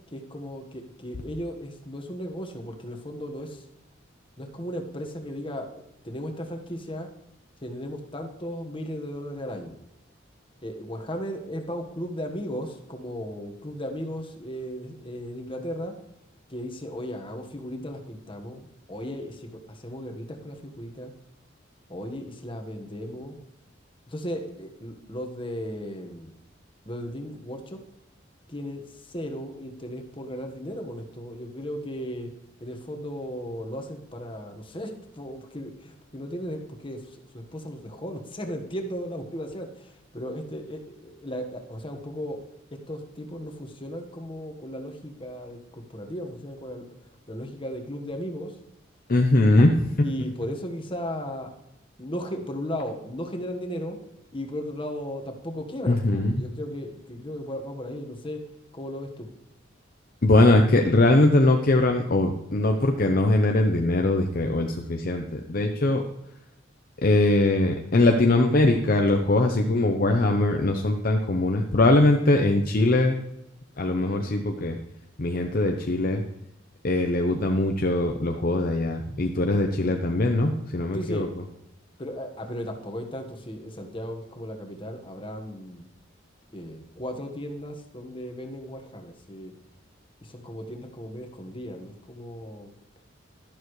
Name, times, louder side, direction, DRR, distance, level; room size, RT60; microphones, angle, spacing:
voice 1, 0.1-3.6 4.4-7.1 7.6-9.7 10.6-15.9 16.5-21.1 21.9-23.4 24.1-26.3 26.8-27.8 28.5-32.3 32.6-37.0 37.3-42.4 42.9-45.6 45.9-46.8 47.3-48.5 49.6-49.7 50.0-51.5 52.0-54.0 54.3-58.4 58.7-59.3 80.9-81.3 82.0-85.8 86.5-89.5 90.2-92.7, equal, 25° left, 3 dB, 1.3 m, -36 dB
voice 2, 49.1-50.1 55.9-56.3 60.2-66.0 67.0-73.2 73.8-74.8 75.2-76.2 76.8-81.3, left 2 dB, 45° left, 3 dB, 0.7 m, -21 dB
12.0 x 11.0 x 3.2 m, 0.85 s
head